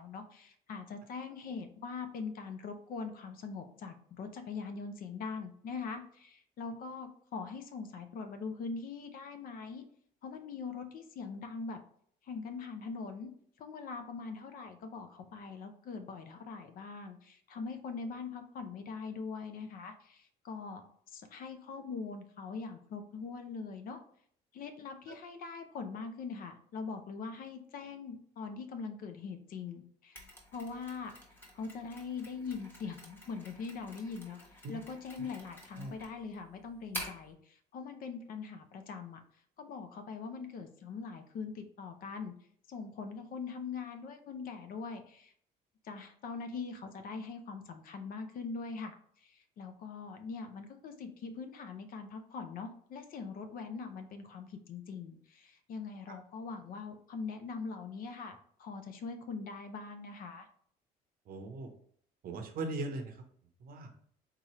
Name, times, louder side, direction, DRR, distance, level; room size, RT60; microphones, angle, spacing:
voice 1, 0.0-9.8 10.2-11.8 12.2-13.3 13.6-20.8 21.1-24.0 24.5-30.2 30.5-31.1 31.5-39.2 39.6-42.3 42.7-45.3 45.8-60.5, left 5 dB, 60° left, 7 dB, 0.6 m, -42 dB
Mechanisms, 30.1-37.3, equal, 10° left, 1.1 m, -48 dB
voice 2, 61.3-61.7 62.2-63.2 63.6-63.9, right 2 dB, 60° right, 5 dB, 0.7 m, -39 dB
3.7 x 2.9 x 3.0 m, 0.62 s
cardioid pair, 110°, 17 cm